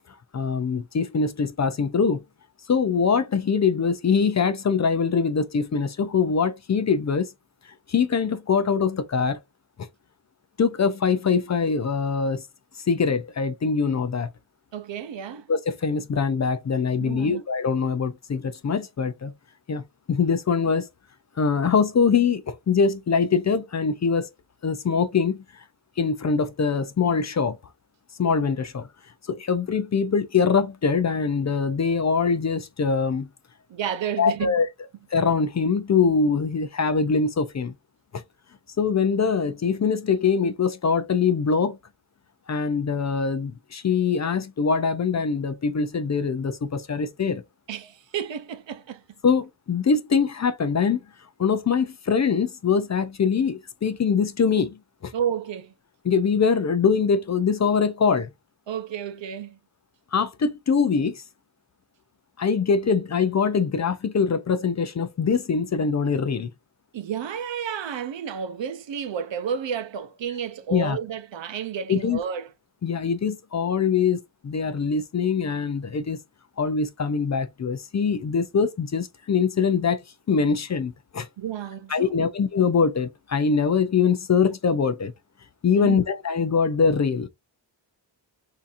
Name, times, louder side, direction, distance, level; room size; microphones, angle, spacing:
voice 1, 0.3-2.2 2.7-7.3 7.9-9.4 10.6-12.4 12.9-14.3 15.5-19.3 19.7-19.8 20.1-20.9 21.4-24.3 24.6-25.6 26.0-27.6 28.2-28.9 29.3-33.3 34.2-34.7 35.1-37.7 38.1-38.2 38.8-41.8 42.5-47.4 49.2-51.0 51.4-55.1 56.0-58.3 60.1-61.2 62.4-66.5 70.7-71.0 71.9-72.2 72.8-76.2 76.6-80.0 80.3-81.3 81.9-85.1 85.6-87.3, left 5 dB, 40° left, 0.5 m, -23 dB
voice 2, 14.7-15.5 17.0-17.4 33.7-34.5 47.7-49.0 55.1-55.7 58.7-59.6 66.9-72.5 81.4-82.3 85.7-86.0, right 8 dB, 70° right, 0.7 m, -31 dB
3.8 x 2.8 x 2.5 m
wide cardioid pair, 135°, 45 cm